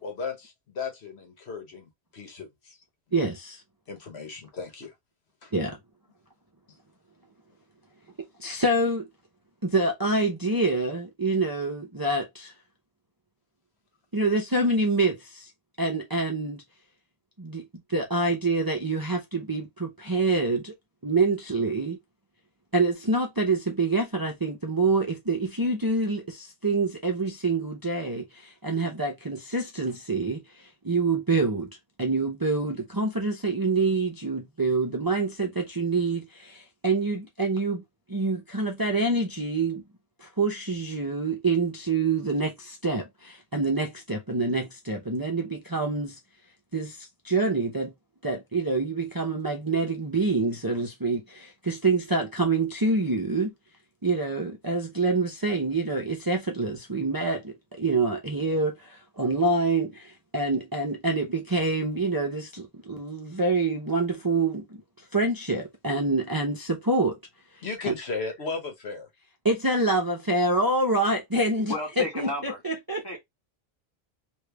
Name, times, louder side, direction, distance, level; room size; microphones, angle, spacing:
voice 1, 0.0-2.8 3.9-4.9 5.4-5.5 67.6-69.1, left 4 dB, 80° left, 1.3 m, -36 dB
voice 2, 3.1-3.6 5.5-5.8 8.4-9.1 9.6-12.5 14.1-15.5 15.8-16.6 17.4-20.7 21.0-22.0 22.7-31.7 32.0-37.8 38.1-39.8 40.2-46.2 46.7-47.9 48.2-53.5 54.0-64.8 65.1-67.2 67.8-67.9 69.4-73.2, right 3 dB, 25° right, 0.6 m, -26 dB
voice 3, 71.7-72.6 73.0-73.2, left 2 dB, 25° left, 1.8 m, -32 dB
3.3 x 2.7 x 3.2 m
omnidirectional pair, 1.1 m